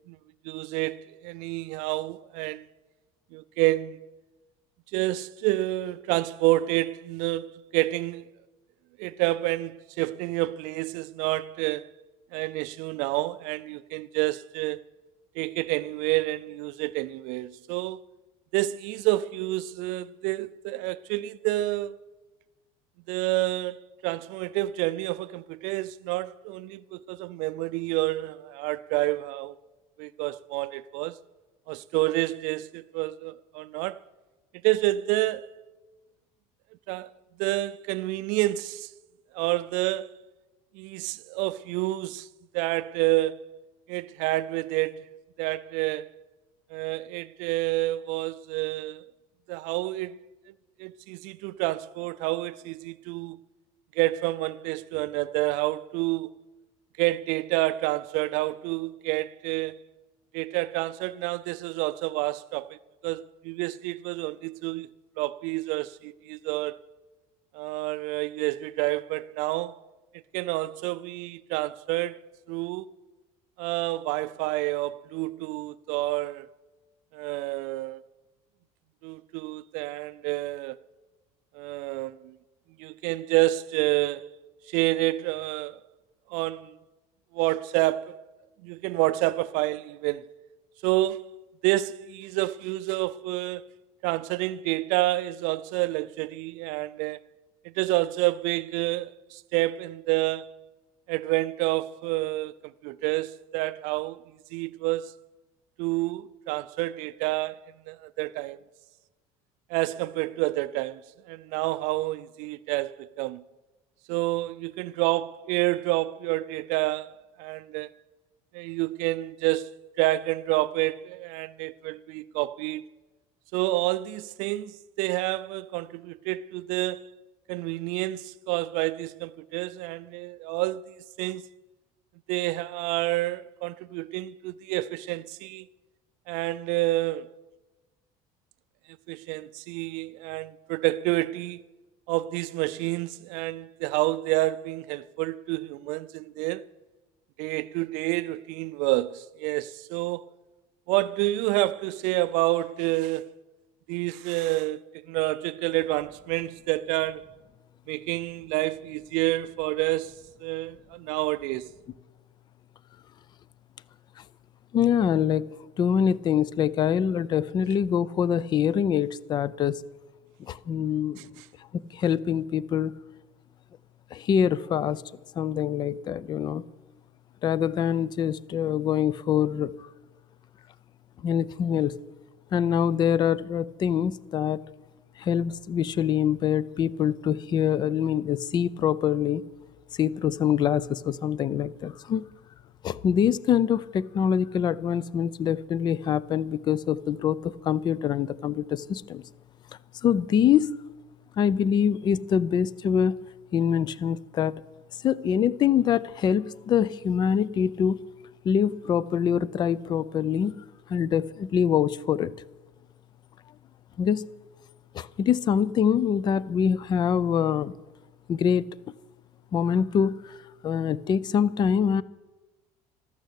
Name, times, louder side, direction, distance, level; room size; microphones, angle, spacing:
voice 1, 0.4-2.7 3.3-4.0 4.9-8.3 9.0-11.9 12.3-14.8 15.4-18.0 18.5-22.0 23.1-29.5 30.0-31.2 31.7-34.0 34.6-35.5 36.9-37.1 37.4-38.9 39.3-40.1 40.7-42.3 42.5-43.6 43.9-46.1 46.7-49.1 49.5-50.2 50.8-53.4 54.0-56.4 57.0-59.8 60.3-62.8 63.0-64.9 65.2-66.8 67.5-69.8 70.3-72.2 72.5-72.9 73.6-76.5 77.1-78.0 79.0-80.8 81.5-82.4 82.8-84.4 84.7-85.8 86.3-86.8 87.3-88.2 88.6-90.3 90.8-91.4 91.6-93.7 94.0-97.2 97.6-100.6 101.1-104.2 104.5-105.1 105.8-108.6 109.7-113.4 114.1-117.9 118.5-122.9 123.5-127.1 127.5-131.5 132.3-135.7 136.3-137.3 139.1-141.6 142.1-146.7 147.4-150.3 150.9-153.3 153.9-157.3 157.9-160.1 160.4-161.7, right 18 dB, 75° right, 0.5 m, -28 dB
voice 2, 164.7-165.5 165.8-169.8 170.4-171.3 171.9-173.0 174.1-175.0 175.4-176.6 177.4-179.9 181.2-181.9 182.5-184.6 185.2-189.4 190.0-192.3 192.8-199.2 200.0-200.8 201.4-203.2 203.5-204.6 205.0-208.0 208.4-210.6 210.9-212.3 214.0-214.2 214.9-217.7 218.3-218.7 219.5-220.4 220.6-222.0, left 8 dB, 30° left, 0.5 m, -24 dB
13.0 x 13.0 x 8.2 m
cardioid pair, 145°, 14 cm